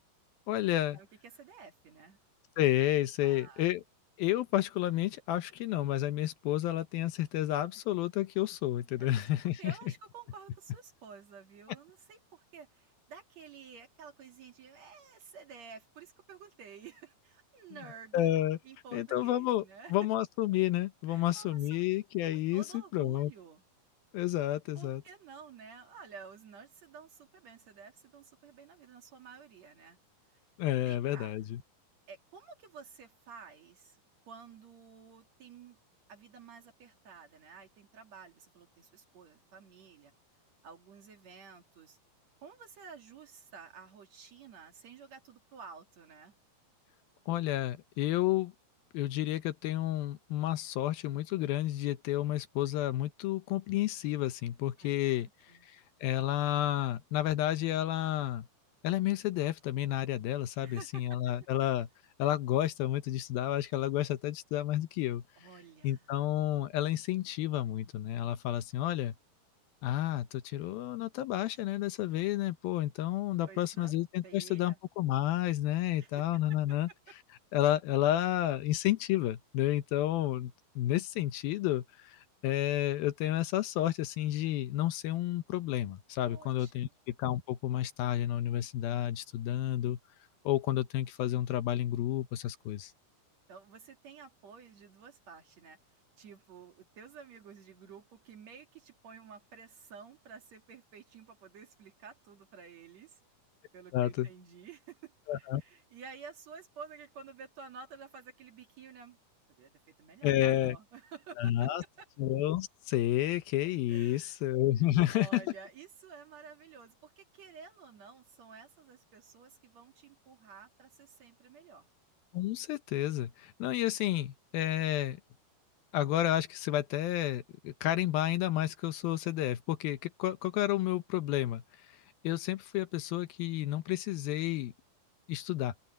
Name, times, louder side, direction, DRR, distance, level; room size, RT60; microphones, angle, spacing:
voice 1, 0.5-1.0 2.6-3.8 4.2-9.7 18.1-18.6 18.9-19.6 19.9-22.6 22.9-23.3 24.1-25.0 30.6-31.6 47.3-48.5 48.9-55.3 55.6-58.5 58.8-61.9 62.2-65.2 65.8-69.2 69.8-76.9 77.5-90.0 90.4-92.9 103.9-104.3 105.3-105.6 110.2-110.8 111.4-111.8 112.2-115.4 122.3-125.2 125.9-131.6 132.2-134.7 135.3-135.7, left 13 dB, 75° left, 2.6 m, -31 dB
voice 2, 1.3-2.2 3.2-3.8 9.0-9.2 9.6-18.3 18.6-19.9 21.1-21.9 22.5-23.6 24.8-30.0 30.3-30.4 30.8-31.4 32.1-35.8 36.1-40.1 40.6-42.0 42.4-46.3 54.8-55.6 60.6-61.2 65.4-66.1 73.4-73.9 74.2-74.8 76.0-76.6 76.9-77.0 86.3-87.0 93.5-95.8 96.2-103.2 103.7-109.2 109.6-109.7 110.0-112.1 113.9-114.4 115.1-121.9, right 6 dB, 50° right, 2.8 m, -52 dB
open air
omnidirectional pair, 4.5 m